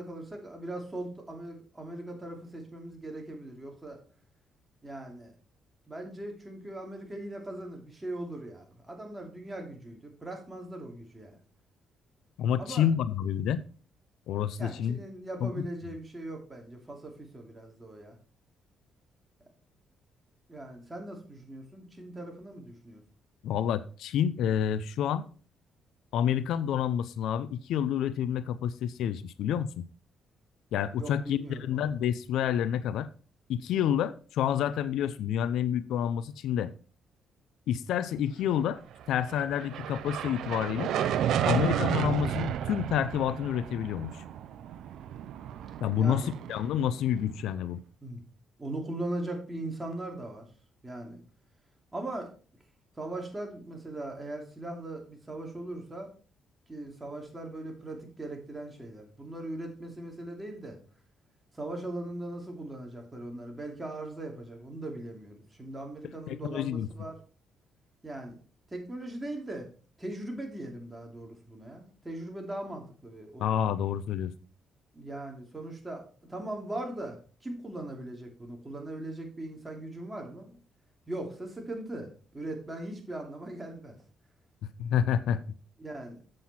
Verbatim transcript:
kalırsak biraz sol Amerika tarafı seçmemiz gerekebilir. Yoksa yani bence çünkü Amerika yine kazanır. Bir şey olur yani. Adamlar dünya gücüydü. Bırakmazlar o gücü yani. Ama, Ama Çin var abi bir de. Orası da yani Çin. Çin'in yapabileceği bir şey yok bence. Fasafiso biraz da o ya. Yani sen nasıl düşünüyorsun? Çin tarafına mı düşünüyorsun? Valla Çin e, şu an Amerikan donanmasını abi iki yılda üretebilme kapasitesi erişmiş biliyor musun? Yani Yok uçak bilmiyorum gemilerinden valla. destroyerlerine kadar. iki yılda şu an zaten biliyorsun dünyanın en büyük donanması Çin'de. İsterse iki yılda tersanelerdeki kapasite itibariyle Amerikan donanmasının tüm tertibatını üretebiliyormuş. Ya bu nasıl Yani bir yandım, nasıl bir güç yani bu? hı, onu kullanacak bir insanlar da var. Yani ama savaşlar mesela eğer silahlı bir savaş olursa ki savaşlar böyle pratik gerektiren şeyler. Bunları üretmesi mesele değil de savaş alanında nasıl kullanacaklar onları? Belki arıza yapacak. Onu da bilemiyoruz. Şimdi Amerika'nın Teknoloji donanması diyorsun. var. Yani teknoloji değil de tecrübe diyelim daha doğrusu buna ya. Tecrübe daha mantıklı bir olur. Aa doğru söylüyorsun. Yani sonuçta tamam var da kim kullanabilecek bunu? Kullanabilecek bir insan gücün var mı? Yoksa sıkıntı. Üretmen hiçbir anlama gelmez. Yani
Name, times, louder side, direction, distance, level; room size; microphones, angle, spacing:
voice 1, 0.0-4.0 4.8-5.3 5.9-11.4 12.6-12.9 14.6-18.2 20.5-23.0 31.0-31.9 45.9-46.3 48.0-48.2 48.6-50.4 50.8-51.2 51.9-52.3 53.0-56.1 56.7-60.8 61.5-67.2 68.0-68.4 68.7-69.7 70.0-73.6 74.9-80.6 81.1-84.0 85.8-86.2, right 1 dB, 15° right, 2.7 m, -39 dB
voice 2, 12.4-13.6 14.3-15.0 15.4-15.5 23.4-25.2 26.1-29.8 30.7-33.1 33.5-36.7 37.7-38.8 39.1-40.9 41.5-44.2 45.8-47.8 66.3-66.9 73.4-74.3 84.6-85.4, left 9 dB, 80° left, 0.5 m, -29 dB
sound 1, 39.0-47.4, right 10 dB, 80° right, 0.6 m, -32 dB
7.7 x 7.6 x 4.3 m
cardioid pair, 90°, 0 cm